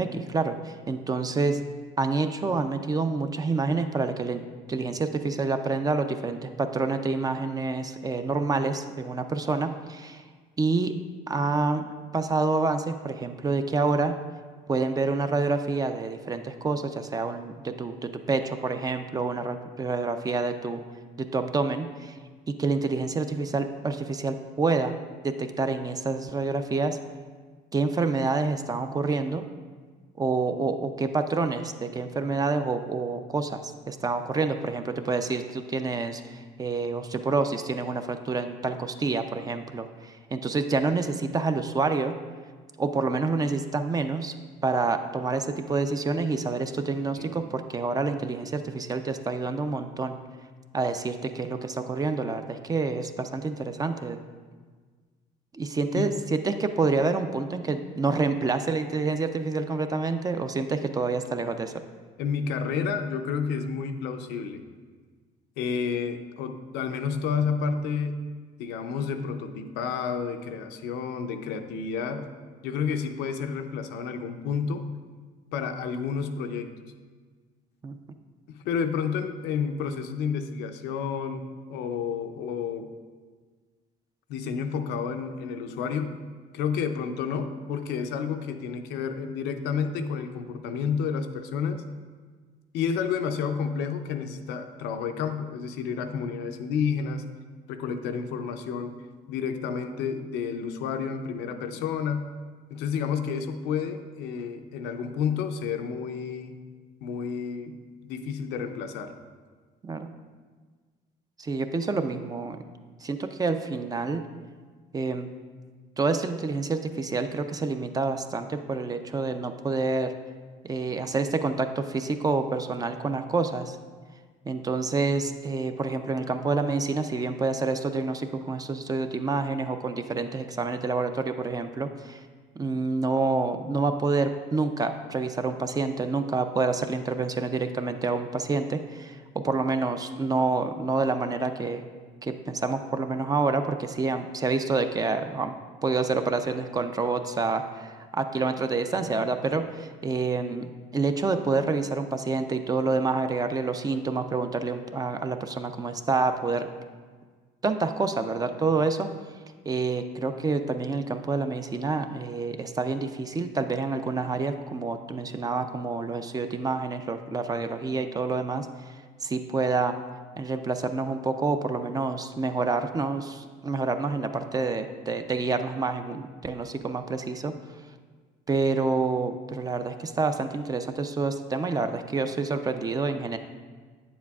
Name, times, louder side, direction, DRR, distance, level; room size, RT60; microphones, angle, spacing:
voice 1, 0.0-1.6 2.0-4.4 4.7-10.2 10.6-10.9 11.3-11.9 12.1-14.1 14.7-20.8 21.2-22.2 22.5-24.9 25.2-27.0 27.7-29.4 30.2-42.1 42.8-44.3 44.6-50.2 50.7-54.2 55.5-61.7 77.8-78.0 109.8-110.1 111.4-112.6 113.0-114.2 114.9-115.3 116.0-120.1 120.6-123.8 124.5-132.2 132.6-141.8 142.2-145.5 145.8-156.7 157.6-159.1 159.7-169.0 169.2-169.9 170.4-177.5 178.5-183.4, right 3 dB, 20° right, 8 dB, 0.4 m, -28 dB
voice 2, 62.2-64.6 65.6-68.2 68.6-72.3 72.6-74.9 75.5-76.7 78.5-82.9 84.3-86.2 86.5-91.8 92.7-97.3 97.7-99.0 99.3-102.3 102.7-106.6 107.0-107.8 108.0-109.2, left 6 dB, 90° left, 7 dB, 0.5 m, -30 dB
8.6 x 7.2 x 2.3 m, 1.5 s
cardioid pair, 110°, 17 cm